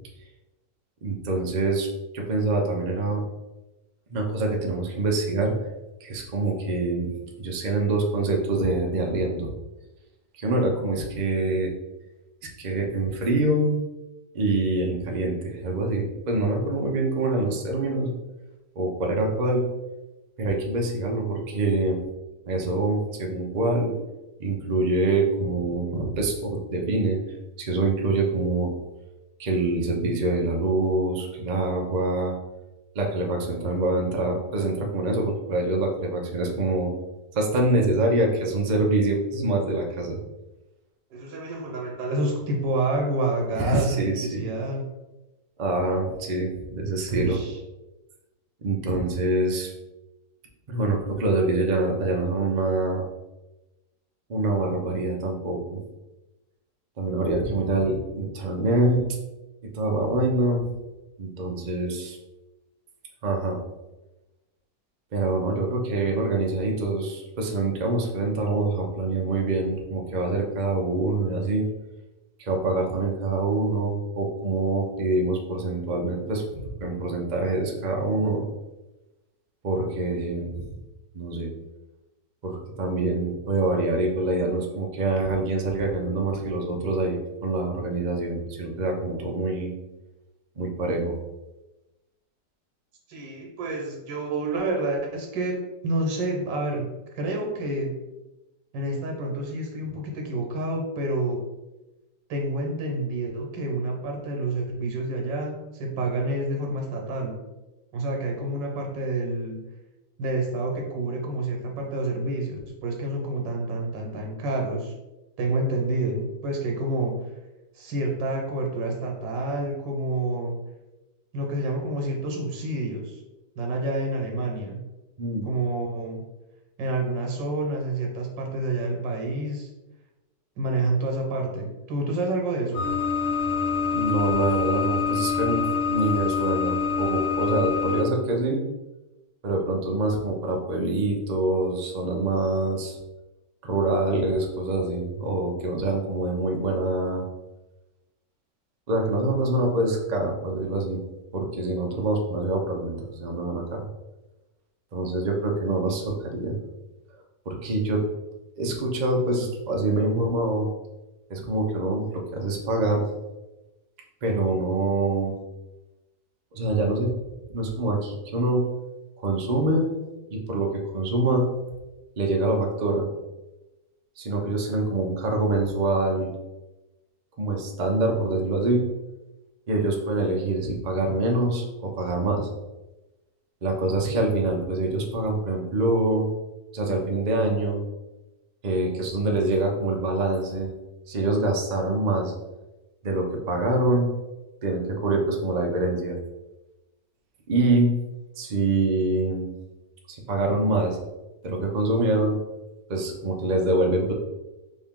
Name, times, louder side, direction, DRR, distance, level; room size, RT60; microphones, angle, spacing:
voice 1, 1.0-1.9 2.1-3.2 4.1-5.5 6.0-7.1 7.4-9.5 10.4-11.7 12.6-13.7 14.3-18.1 18.8-19.6 20.4-22.0 22.5-23.9 24.4-27.2 27.6-28.7 29.4-32.3 32.9-36.9 37.3-40.2 43.5-44.4 45.6-47.4 48.6-49.7 50.7-53.0 54.3-55.8 57.0-59.0 59.7-60.7 61.2-62.2 63.2-63.6 65.1-71.7 72.4-76.4 76.8-78.4 79.6-80.7 81.1-81.5 82.4-89.7 90.6-91.1 125.2-125.5 133.9-138.6 139.4-143.0 143.7-147.2 148.9-151.0 151.3-153.9 154.9-156.6 157.5-158.0 158.6-160.7 161.3-163.0 164.2-165.3 166.5-167.1 167.5-168.6 169.2-169.9 170.3-171.4 172.2-173.1 174.2-176.3 177.4-178.9 179.7-182.5 183.6-186.3 186.7-187.8 188.6-190.7 191.1-192.3 193.0-194.1 194.6-196.2 197.5-198.0 198.4-199.5 200.1-201.0 201.4-202.4 202.9-204.1, right 2 dB, 65° right, 0 dB, 0.4 m, -25 dB
voice 2, 41.1-44.9 47.1-47.6 93.1-98.0 98.7-101.4 102.3-107.4 107.9-109.6 110.2-114.9 115.4-117.2 117.7-120.6 121.3-123.2 123.6-124.8 125.5-126.2 126.8-129.7 130.6-132.9, right 2 dB, 85° right, 1 dB, 1.7 m, -28 dB
sound 1, 132.7-138.0, left 5 dB, 75° left, 1.6 m, -26 dB
4.9 x 2.7 x 3.6 m, 1.0 s
omnidirectional pair, 1.9 m